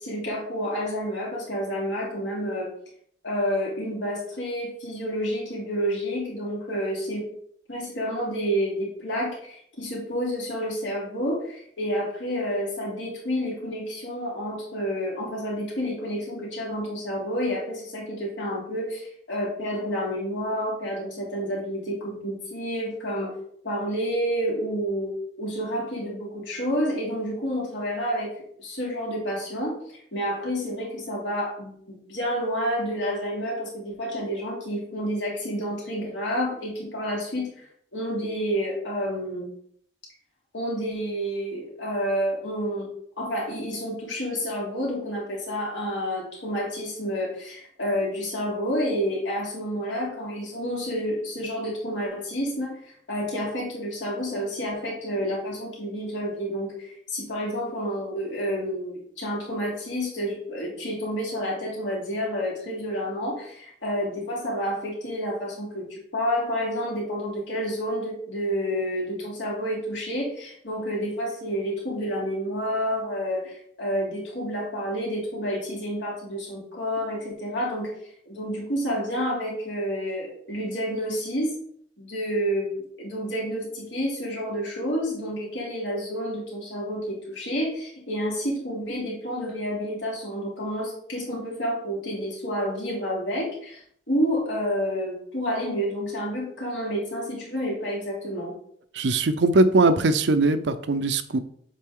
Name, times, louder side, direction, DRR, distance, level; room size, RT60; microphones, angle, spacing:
voice 1, 0.0-2.7 3.2-7.3 7.7-23.3 23.6-25.1 25.4-28.3 28.6-29.8 30.1-37.5 37.9-39.5 40.5-42.9 43.2-52.7 53.1-65.9 66.1-77.9 78.3-81.6 82.0-93.8 94.1-98.5, equal, 90° left, -4 dB, 2.8 m, -29 dB
voice 2, 98.9-101.4, right 2 dB, 75° right, 11 dB, 0.6 m, -20 dB
7.5 x 4.3 x 3.7 m, 0.65 s
head